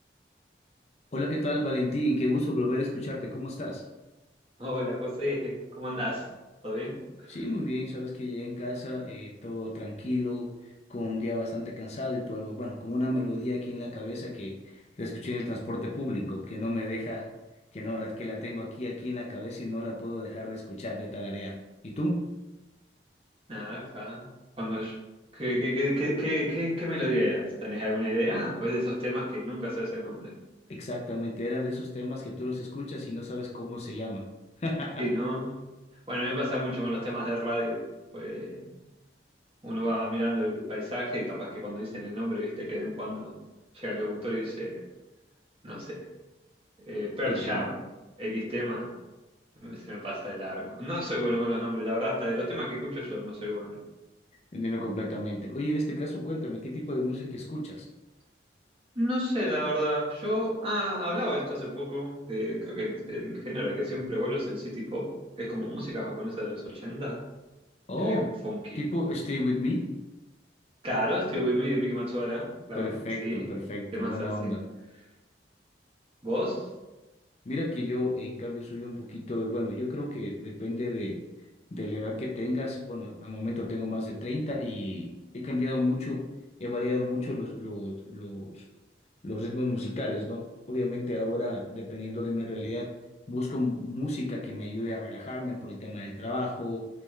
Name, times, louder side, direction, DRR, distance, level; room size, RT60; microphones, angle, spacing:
voice 1, 1.1-3.8 7.3-17.3 17.7-21.6 21.8-22.2 30.7-34.3 34.6-35.1 47.3-47.7 54.5-57.9 67.9-68.4 68.7-69.9 72.7-74.6 77.5-81.2 81.7-86.3 86.6-88.6 89.2-92.9 93.3-96.9, left 1 dB, 35° left, -1 dB, 0.4 m, -32 dB
voice 2, 4.6-6.2 6.6-7.3 23.5-24.3 24.6-24.9 25.3-30.3 35.0-35.6 36.1-37.8 38.1-38.7 39.6-43.3 43.7-44.8 45.6-46.1 46.9-47.8 48.2-48.9 49.6-53.8 58.9-65.1 65.4-67.2 68.0-68.8 70.8-73.4 73.9-74.5 76.2-76.6, equal, 30° right, -5 dB, 1.2 m, -31 dB
3.3 x 3.2 x 3.1 m, 1.1 s
head